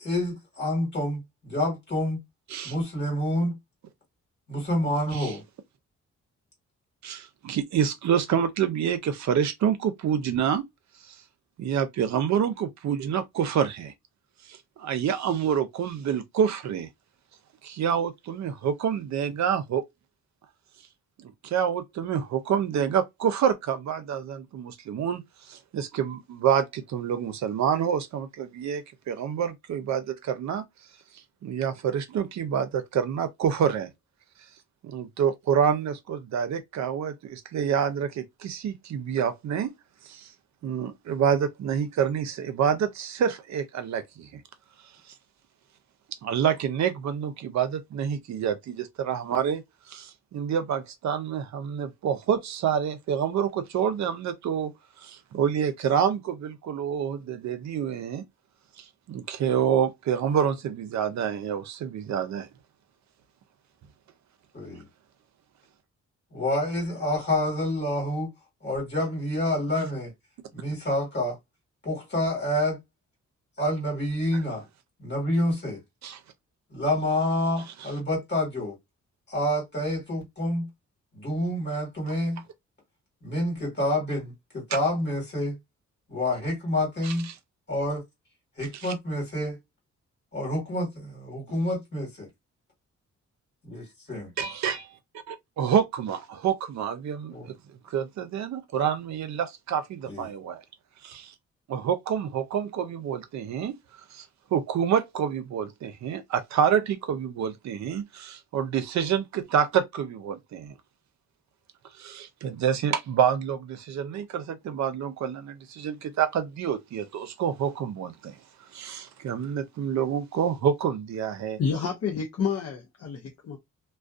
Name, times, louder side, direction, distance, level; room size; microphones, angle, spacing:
voice 1, 0.0-2.2 2.6-3.6 4.5-5.4 64.5-64.8 66.3-68.3 68.6-70.1 70.5-71.4 71.8-72.8 73.6-74.6 75.0-75.8 76.7-78.7 79.3-80.7 81.1-82.4 83.2-85.6 86.1-87.3 87.7-88.0 88.6-89.6 90.3-92.3 93.6-94.3 97.3-97.5 100.1-100.3, left 1 dB, 35° left, 1.5 m, -28 dB
voice 2, 7.0-10.6 11.1-11.2 11.6-13.9 14.4-16.9 17.6-19.8 21.2-30.6 31.4-33.9 34.8-39.7 40.0-40.3 40.6-44.4 46.2-49.6 49.9-58.2 58.8-62.5 74.3-74.4 76.0-76.2 77.8-77.9 87.0-87.3 88.7-88.9 94.4-94.9 95.3-97.5 97.8-100.6 101.0-101.3 101.7-103.7 104.1-104.3 104.5-110.7 112.0-118.4 118.7-121.6, right 8 dB, 65° right, 0.5 m, -27 dB
voice 3, 121.6-123.6, left 6 dB, 55° left, 0.6 m, -29 dB
2.5 x 2.1 x 2.4 m
wide cardioid pair, 160°, 30 cm